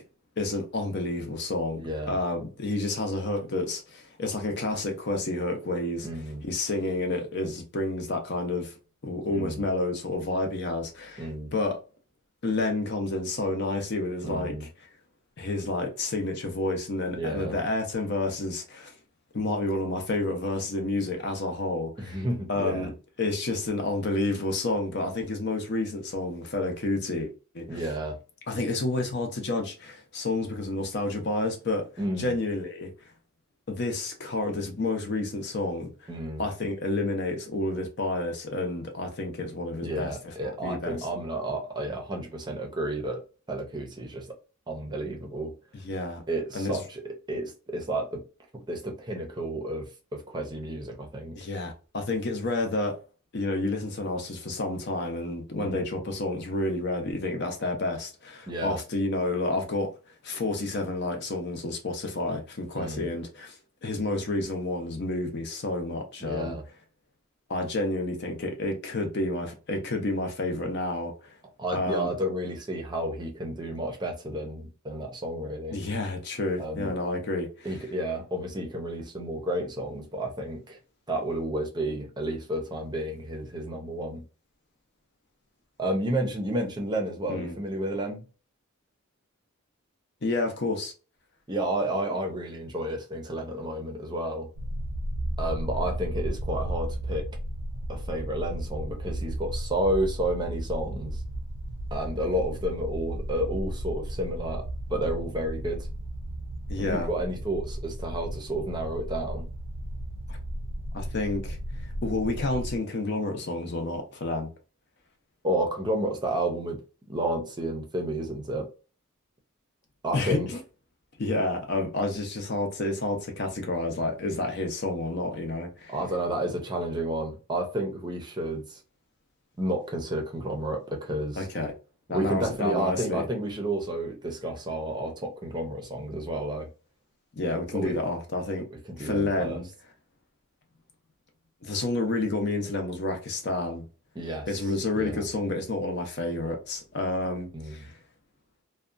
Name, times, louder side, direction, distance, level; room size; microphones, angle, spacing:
voice 1, 0.4-6.1 6.4-8.7 9.0-11.8 12.4-14.7 15.4-19.0 19.3-22.2 22.5-22.9 23.2-27.8 28.5-31.9 32.2-32.9 33.7-35.9 36.4-41.0 45.8-46.2 46.5-46.8 51.3-53.0 53.3-59.9 60.2-63.6 63.8-66.6 67.5-71.1 71.7-72.1 75.7-77.7 87.3-87.6 90.2-90.9 106.7-107.1 110.3-110.4 110.9-111.6 112.0-114.5 120.1-120.6 121.2-125.9 131.4-131.7 132.1-133.2 137.4-138.7 139.0-139.7 141.6-143.9 144.5-148.0, left 2 dB, 50° left, 0.6 m, -30 dB
voice 2, 1.8-2.2 6.0-6.5 9.3-9.6 11.2-11.5 14.2-14.7 17.1-17.5 22.0-22.9 27.7-28.2 32.0-32.4 36.1-36.4 39.8-43.2 43.5-44.4 44.7-45.5 46.3-48.2 48.7-51.4 55.6-55.8 58.5-58.8 62.7-63.1 66.2-66.6 71.6-75.8 76.6-76.9 77.6-80.8 81.1-84.2 85.8-88.2 91.5-94.5 95.4-97.3 97.9-101.2 101.9-105.9 106.8-109.5 115.4-116.8 117.1-118.7 120.0-120.5 125.9-128.8 129.6-131.5 132.1-136.7 137.7-137.9 138.7-139.6 144.2-144.6 144.9-145.3 147.5-147.8, right 1 dB, 20° right, 0.6 m, -31 dB
sound 1, 94.5-112.8, right 1 dB, 85° right, 0.5 m, -34 dB
2.7 x 2.2 x 2.4 m
head